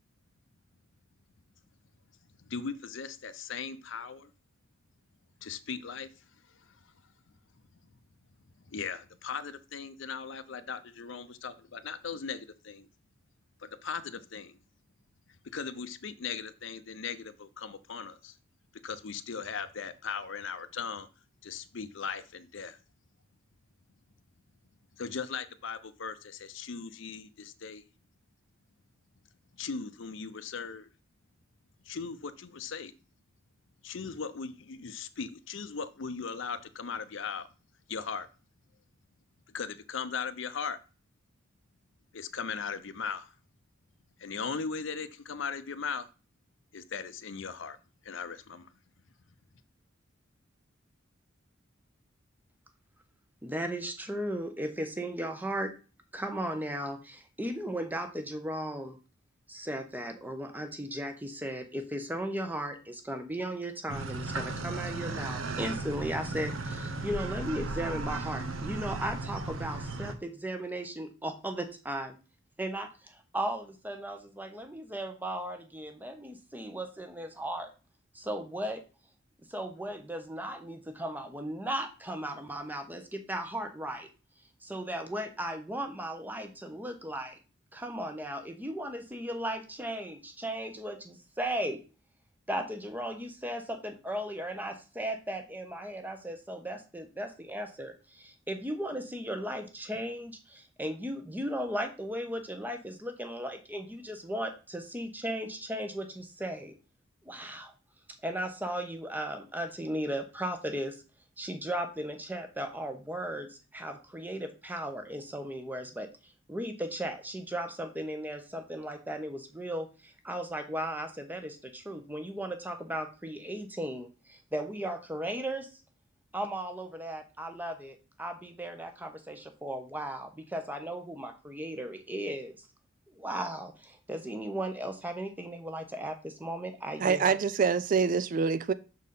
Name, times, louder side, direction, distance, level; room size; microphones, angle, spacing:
voice 1, 2.5-4.3 5.4-6.6 8.7-12.9 13.6-14.6 15.5-18.4 18.8-21.1 21.4-22.8 25.0-27.8 29.6-30.9 31.9-32.9 33.8-37.5 37.9-38.3 39.5-40.8 42.1-43.3 44.2-46.1 46.7-47.8 48.0-48.7, left 5 dB, 65° left, 0.6 m, -38 dB
voice 2, 53.4-55.7 56.1-59.0 59.5-72.1 72.6-77.7 78.1-78.8 79.5-84.1 84.6-87.4 87.7-91.8 92.5-106.8 107.2-107.7 108.2-111.0 111.4-125.8 126.3-132.7 133.1-137.4, right 1 dB, 10° right, 0.9 m, -36 dB
sound 1, 63.9-70.1, right 2 dB, 80° right, 0.8 m, -36 dB
voice 3, 137.0-138.7, right 5 dB, 40° right, 0.3 m, -25 dB
6.4 x 4.2 x 5.3 m
head